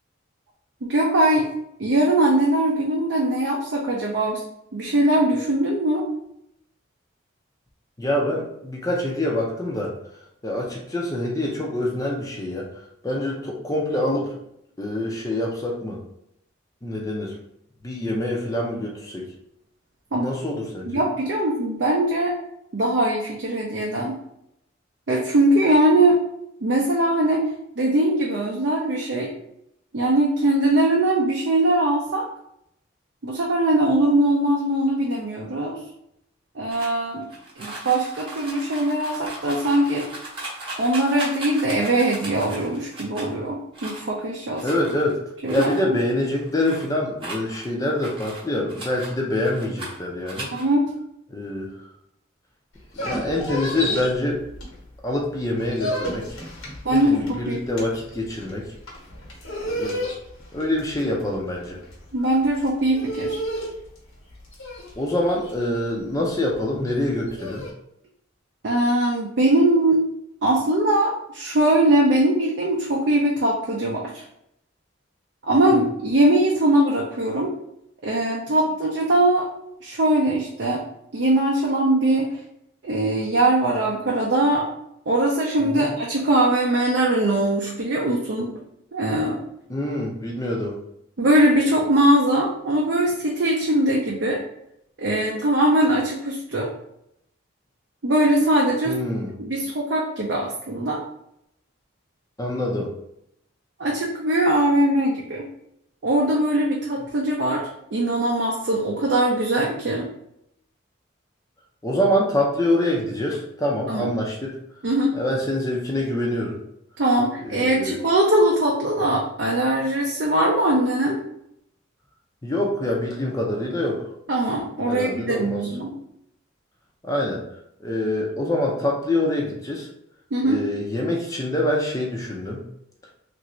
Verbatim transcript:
Gökay, yarın anneler gününde ne yapsak acaba? Bir şeyler düşündün mü? Ya ben birkaç hediye baktım da ya açıkçası hediye çok öznel bir şey ya. Bence to- komple alıp e, şey yapsak mı? Ne denir? Bir yemeğe falan mı götürsek? Ama Nasıl olur sence? ya biliyor musun? Bence daha iyi fikir hediyeden. E çünkü yani mesela hani dediğin gibi öznel bir şey. Yani kendilerine bir şeyler alsak bu sefer hani olur mu olmaz mı onu bilemiyoruz. Ee, Başka türlü şeyler alsak da sanki onlara değil de eve hediye alıyormuş gibi oluyor. Mutfak eşyası Evet, evet. Ya bir şeyler. de beğenecekleri falan e, şeyler de farklı ya. Belki de beğenmeyecekler yani. Evet. E, Ya en temizi bence alıp bir yemeğe götürmek. Ne Ben de bileyim çok iyi. birlikte vakit geçirmek. Öyle bir şey yapalım bence. Bence çok iyi fikir. O zaman e, nasıl yapalım? Nereye götürelim? Ee, Benim aslında şöyle benim bildiğim çok iyi bir tatlıcı var. Ama Hı. yemeği sana bırakıyorum. Ee, tatlıcıda şöyle işte yeni açılan bir e, yer var Ankara'da. Orası Hı şimdi hı. açık A V M'ler ünlü olmuş biliyor musun? Ee, Hmm, bilmiyordum. Böyle birçok mağaza ama böyle site içinde gibi e, tamamen açık üstü. Böyle sadece Hmm, bir sokak gibi aslında. anladım. Açık bir A V M gibi. Orada böyle bir tatlıcı var. İnanamazsın. O kadar güzel ki. O zaman tatlıya oraya gideceğiz. Tamam, Tamam. anlaştık. Hı hı. Ya ben senin zevkine güveniyorum. Tamam. Ee, E, çikolatalı tatlı da alerjisi var mı annenin? Yok ya bildiğim kadarıyla yok. Tamam. Oraya Herhalde de gidelim o olmaz. zaman. Aynen. Ee, o zaman tatlıya oraya gideceğiz. Hı Ee, hı. Yemek için de ben şey düşündüm.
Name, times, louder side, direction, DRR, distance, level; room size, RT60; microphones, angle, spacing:
voice 1, 0.8-1.5 1.8-4.4 4.7-6.0 20.1-20.3 20.8-22.3 22.7-24.2 25.1-26.2 26.6-27.4 27.8-29.3 29.9-32.2 33.2-35.8 36.6-37.3 37.6-40.1 40.8-44.7 45.4-46.0 50.5-50.9 56.8-57.6 62.1-63.4 68.6-70.0 70.4-74.2 75.5-77.5 78.0-79.5 79.8-80.8 81.1-82.3 82.8-84.7 85.1-88.5 88.9-89.4 91.2-94.4 95.0-96.7 98.0-99.0 99.4-101.0 103.8-105.4 106.0-110.1 113.9-114.1 114.8-115.2 117.0-121.2 124.3-125.9 130.3-130.6, right 1 dB, 55° right, -2 dB, 0.5 m, -21 dB
voice 2, 8.0-9.9 10.4-12.7 13.0-14.4 14.8-16.0 16.8-17.4 17.8-19.3 20.2-21.0 44.6-45.2 45.5-50.5 51.3-51.7 53.0-54.4 55.0-56.4 56.9-58.7 59.7-60.0 60.5-61.8 65.0-67.7 85.6-85.9 89.7-90.8 98.9-99.3 102.4-102.9 111.8-114.6 115.1-116.6 117.4-118.0 122.4-124.1 124.9-125.6 127.0-127.4 127.8-129.9 130.5-132.6, left 1 dB, 15° left, -1 dB, 0.4 m, -25 dB
sound 1, 36.7-43.3 43.7-44.2 44.6-45.1 45.4-45.8 46.3-46.9 47.2-49.1 49.4-50.0 50.3-50.6, right 2 dB, 25° right, 0.8 m, -37 dB
sound 2, 52.7-55.1 55.4-67.7, equal, 85° left, 1.1 m, -32 dB
3.2 x 2.5 x 3.0 m, 0.76 s
head